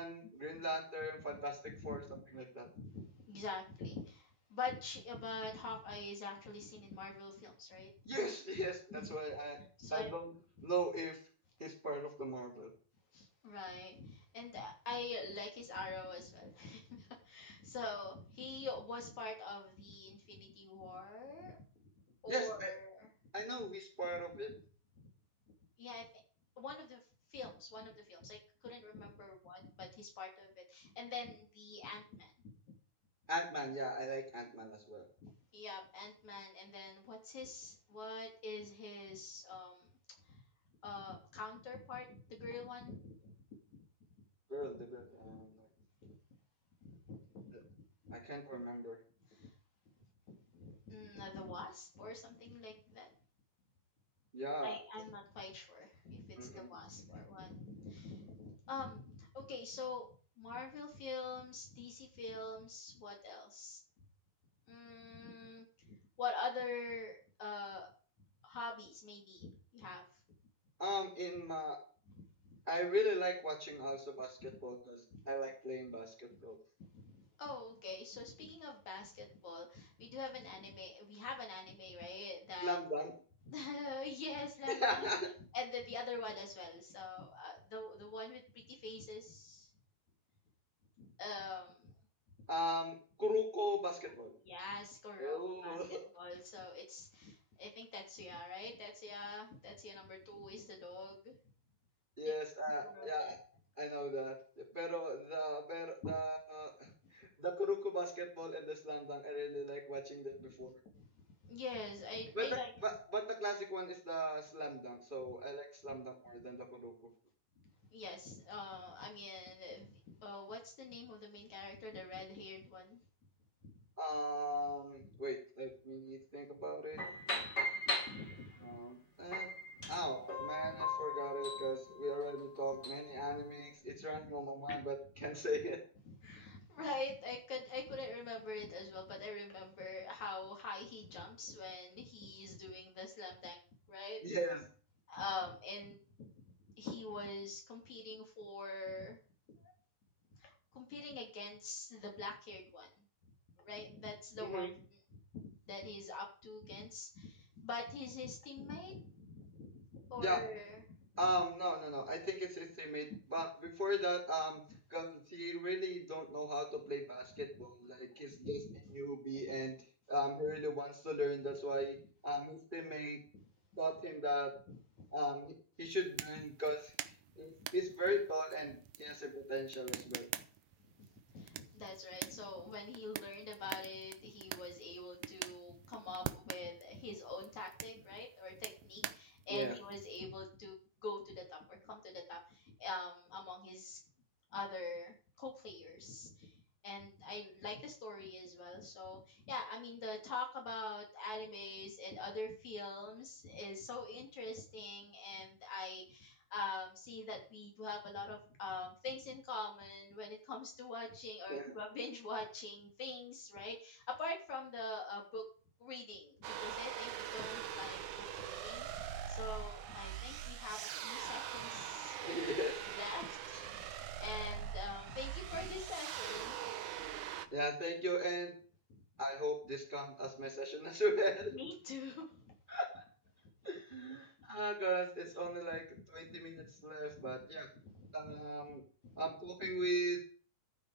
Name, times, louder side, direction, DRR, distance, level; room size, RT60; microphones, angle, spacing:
voice 1, 0.0-1.6 1.8-2.0 2.3-2.7 8.1-9.6 9.9-10.3 10.6-11.2 11.6-12.7 22.3-22.7 23.3-24.5 33.3-35.0 44.5-45.7 48.1-49.0 51.4-51.5 54.3-54.8 56.4-56.7 70.8-71.8 72.7-76.6 82.6-83.1 84.7-85.3 92.5-94.3 95.2-96.1 102.2-103.4 103.8-110.8 112.3-116.9 124.0-127.0 128.6-129.5 129.9-134.9 135.2-135.8 144.2-144.7 154.4-154.7 160.2-160.4 161.2-164.6 164.9-168.6 168.9-169.8 170.1-172.0 172.2-173.2 173.8-174.5 175.1-176.9 177.4-180.3 189.5-189.8 211.5-211.6 222.2-222.7 227.5-228.5 229.2-231.5 232.7-233.0 233.6-235.8 236.1-237.7 238.1-238.8 239.2-240.2, equal, 15° right, 0 dB, 2.9 m, -39 dB
voice 2, 1.3-2.2 2.7-8.2 8.5-10.1 10.6-10.7 13.1-23.1 24.1-24.2 25.0-25.1 25.8-26.2 26.6-27.0 27.3-32.3 35.2-39.9 40.3-40.4 40.8-43.3 43.7-43.8 44.7-44.8 45.2-45.4 46.0-46.2 46.8-48.2 49.3-49.5 50.3-53.1 54.6-60.1 60.4-63.8 64.7-67.9 68.4-70.0 72.2-72.6 74.4-74.6 75.1-75.2 76.3-76.4 76.8-82.8 83.5-85.1 85.5-89.7 91.0-91.9 94.4-101.4 102.8-103.3 106.0-106.1 110.4-110.7 110.9-111.1 111.4-112.7 117.9-123.0 123.6-123.7 125.0-125.2 126.9-127.0 127.4-127.5 128.1-128.7 129.2-129.3 129.8-130.0 130.4-130.8 133.3-133.4 134.0-134.3 134.7-134.8 135.2-135.3 136.1-143.6 143.9-144.2 145.1-149.2 149.6-149.7 150.4-153.0 153.6-154.9 155.1-161.3 163.1-163.2 167.4-167.6 168.3-168.9 169.4-169.6 173.3-173.4 174.7-175.1 177.6-177.7 179.1-179.2 180.0-180.4 181.0-190.8 191.0-194.0 194.5-215.4 215.8-222.2 222.7-226.7 228.9-229.0 231.5-232.6 235.9-236.7 237.1-237.3 237.8-238.4 239.1-239.3 239.8-239.9, left 3 dB, 75° left, 2 dB, 4.4 m, -46 dB
sound 1, 127.0-128.7 129.3-133.1, left 2 dB, 35° left, 4.9 m, -40 dB
sound 2, 175.9-190.2, right 12 dB, 70° right, 1.6 m, -48 dB
sound 3, 216.4-227.5, right 10 dB, 85° right, 2.3 m, -42 dB
13.5 x 9.1 x 5.0 m, 0.39 s
omnidirectional pair, 3.3 m